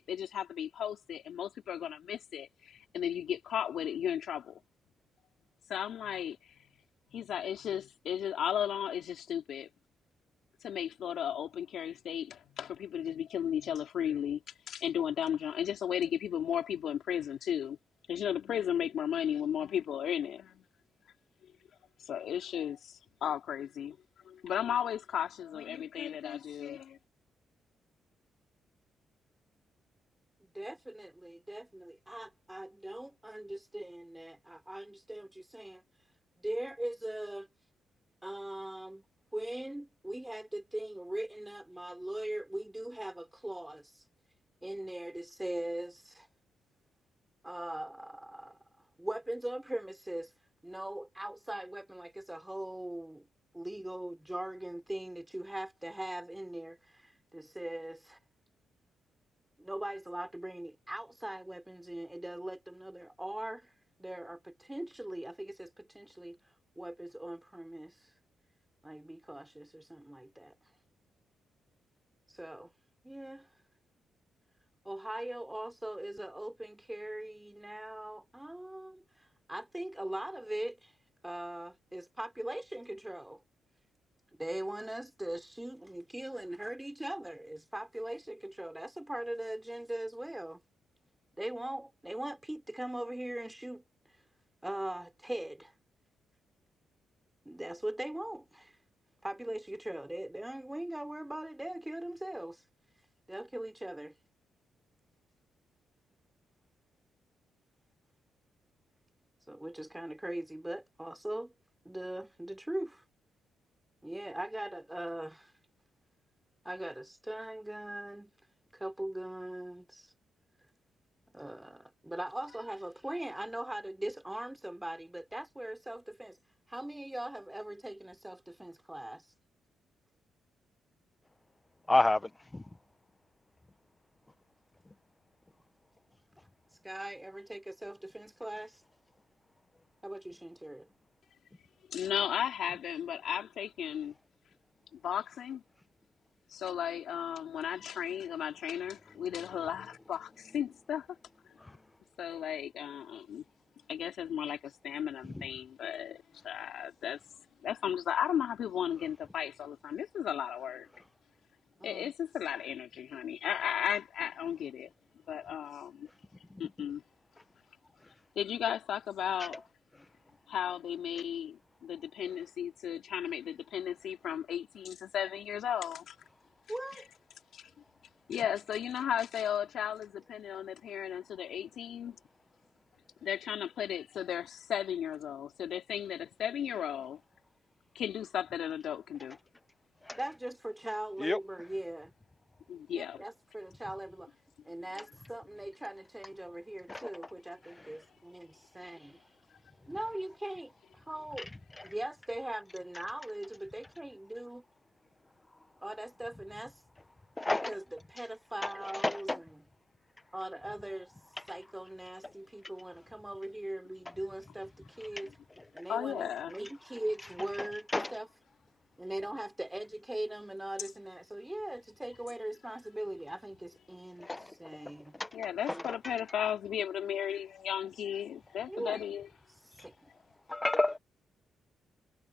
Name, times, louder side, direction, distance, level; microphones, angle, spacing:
voice 1, 0.0-4.6 5.7-6.6 7.1-9.7 10.6-14.4 14.7-17.8 18.1-20.7 22.1-24.0 24.2-27.0 141.9-144.1 144.9-145.6 146.5-151.1 152.2-153.4 153.9-157.2 157.6-160.9 161.8-164.9 165.3-166.1 166.6-167.0 168.4-169.6 170.5-176.2 177.5-177.7 178.3-182.2 183.2-187.2 187.9-189.4 192.7-193.2 215.9-216.5 224.3-224.4 225.3-229.3, left 9 dB, 75° left, 4.0 m, -35 dB
voice 2, 30.4-35.8 36.4-37.5 38.2-39.1 39.3-44.0 44.6-46.3 47.4-48.6 49.0-50.3 50.6-53.3 53.5-58.2 59.6-63.7 64.0-68.1 68.8-70.5 72.3-72.7 73.0-73.5 74.8-81.0 81.2-83.4 84.4-90.6 91.4-94.2 94.6-95.7 97.5-98.8 99.2-102.6 103.3-104.1 109.5-111.5 111.9-113.0 114.0-115.5 116.6-118.3 118.7-120.1 121.3-126.4 126.7-129.3 136.8-138.8 140.0-140.9 161.8-162.1 176.7-177.1 190.1-192.1 193.0-194.3 194.6-199.2 199.9-201.5 201.8-204.6 205.8-206.8 207.6-209.7 210.3-211.1 211.5-215.3 215.7-218.3 219.0-225.1 225.7-225.8 228.7-229.0 229.6-229.9, right 1 dB, 10° right, 5.3 m, -40 dB
voice 3, 131.9-132.2 191.2-191.4 196.9-197.0 207.4-207.7 209.0-209.1 217.9-218.1 224.3-224.4 230.5-231.0, left 2 dB, 15° left, 0.7 m, -27 dB
cardioid pair, 90°, 0 cm